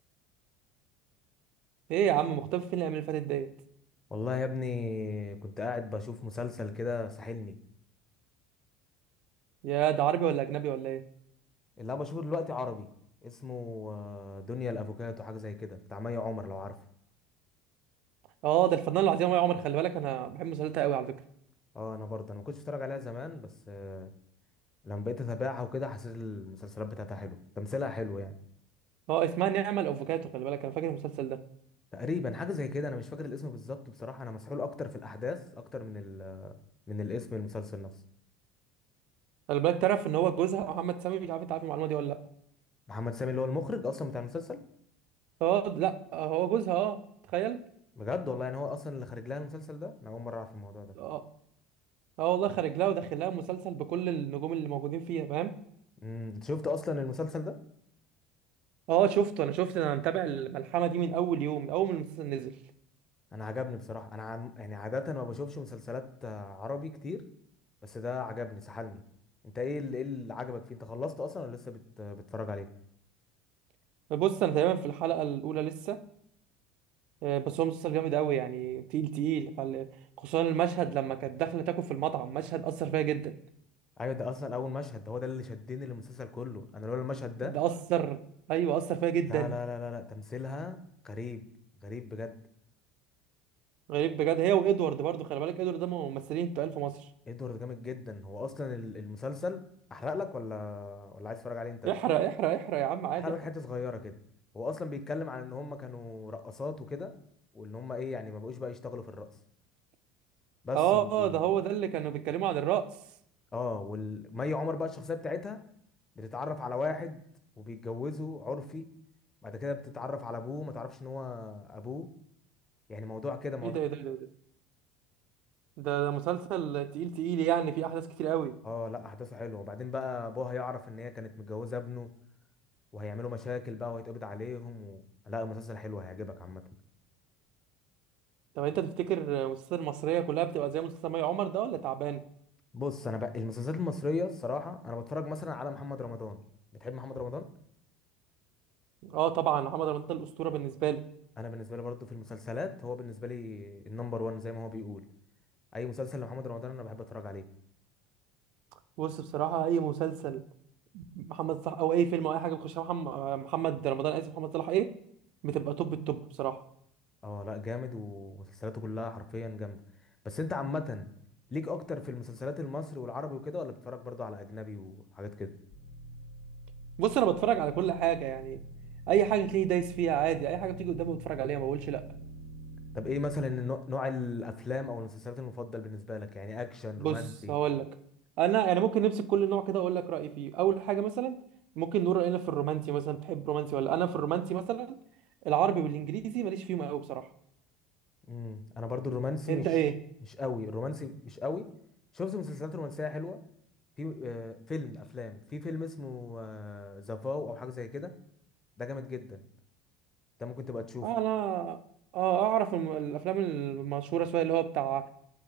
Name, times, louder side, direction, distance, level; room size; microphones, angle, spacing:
voice 1, 1.9-3.5 9.6-11.0 18.4-21.1 29.1-31.4 39.5-42.2 45.4-47.0 47.3-47.6 51.0-51.2 52.2-55.5 58.9-62.5 74.1-76.0 77.2-79.9 80.2-83.3 87.4-88.2 88.5-89.6 93.9-96.9 101.8-103.3 110.7-112.9 123.6-124.3 125.8-128.5 138.6-142.2 149.0-151.0 159.0-160.4 160.9-164.9 165.4-166.6 177.0-178.6 179.1-182.0 187.0-187.2 187.5-187.9 188.4-191.4 191.8-195.0 195.4-197.2 199.5-199.9 211.0-211.8 212.1-215.1, right 11 dB, 55° right, 0.3 m, -29 dB
voice 2, 4.1-7.5 11.8-12.9 13.2-16.7 21.7-24.1 24.8-28.3 31.9-36.5 36.9-37.9 42.9-44.6 48.0-50.9 56.0-57.6 63.3-67.2 67.8-69.0 69.4-72.7 84.0-87.5 89.3-90.8 91.0-91.5 91.8-92.3 97.3-99.6 99.9-102.2 103.2-104.1 104.5-107.1 107.5-109.3 110.6-111.3 113.5-115.6 116.2-117.2 117.6-118.9 119.4-122.1 122.9-123.8 128.6-132.1 132.9-136.6 142.7-146.4 146.8-147.5 151.4-155.0 155.7-157.4 167.2-169.8 170.2-171.1 171.5-175.5 182.9-187.5 198.3-199.7 200.4-201.7 202.1-203.4 204.0-208.1 208.8-209.4 210.4-211.2, left 3 dB, 20° left, 0.4 m, -37 dB
sound 1, 175.7-183.4, right 1 dB, 75° left, 1.2 m, -45 dB
4.6 x 3.2 x 3.4 m
figure-of-eight pair, 65°, 2 cm